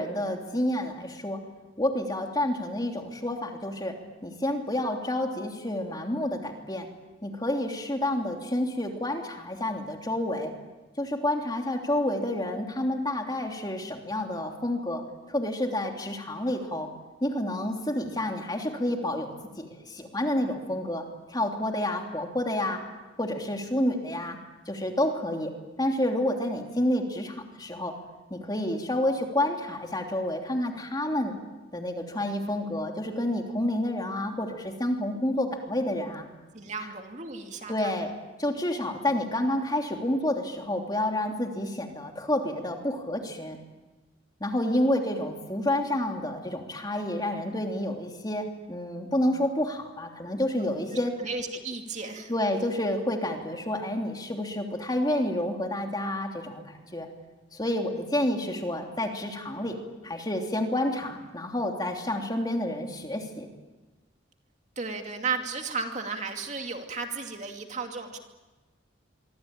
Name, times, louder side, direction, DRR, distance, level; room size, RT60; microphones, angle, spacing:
voice 1, 0.0-1.4 1.8-6.9 7.2-10.5 11.0-16.9 17.2-22.8 23.2-24.4 24.7-25.5 25.8-28.0 28.3-31.4 31.7-36.3 36.8-36.9 37.7-38.1 38.4-43.6 44.4-51.1 52.3-57.1 57.5-59.8 60.0-63.5, left 1 dB, 20° left, 2 dB, 3.1 m, -29 dB
voice 2, 36.5-38.1 50.6-50.7 51.2-52.3 64.8-68.2, right 4 dB, 40° right, 4 dB, 2.5 m, -34 dB
26.0 x 24.5 x 9.0 m, 1.2 s
head